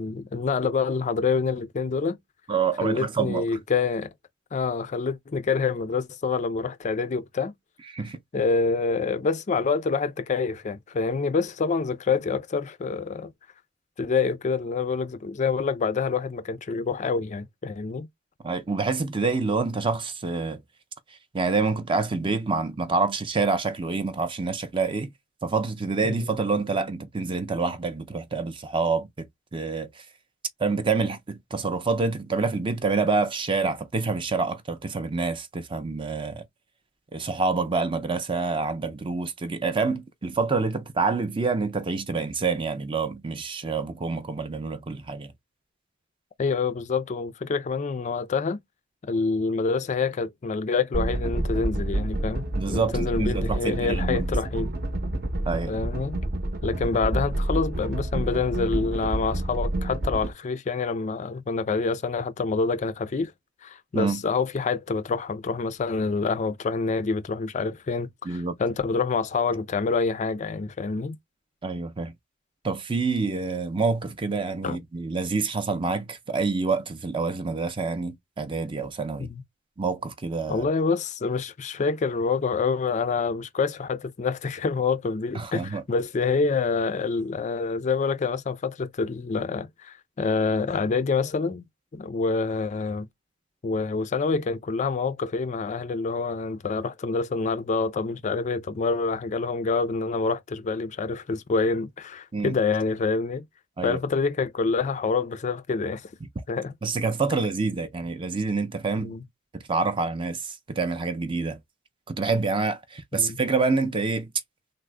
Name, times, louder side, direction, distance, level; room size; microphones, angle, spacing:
voice 1, 0.0-2.2 2.8-4.1 4.5-7.5 8.3-13.3 14.0-18.1 26.0-26.3 46.4-48.6 49.0-54.7 55.7-56.2 56.6-63.3 63.6-71.2 74.6-74.8 79.2-79.4 80.5-91.6 91.9-93.1 93.6-103.4 103.8-106.1 106.5-106.7 109.0-109.2 113.1-113.4, left 4 dB, 35° left, 0.4 m, -27 dB
voice 2, 2.5-3.4 7.9-8.2 18.4-20.6 21.3-25.1 25.4-29.3 29.5-30.1 30.6-36.5 37.1-45.3 52.6-54.4 55.5-55.7 63.9-64.2 68.2-68.6 71.6-72.1 72.6-79.3 79.8-80.6 85.3-85.8 102.3-102.6 103.8-104.0 106.8-109.1 109.5-111.6 112.1-114.3, right 4 dB, 25° right, 0.5 m, -27 dB
sound 1, 50.9-60.3, right 1 dB, 50° right, 0.8 m, -28 dB
3.6 x 2.0 x 3.2 m
head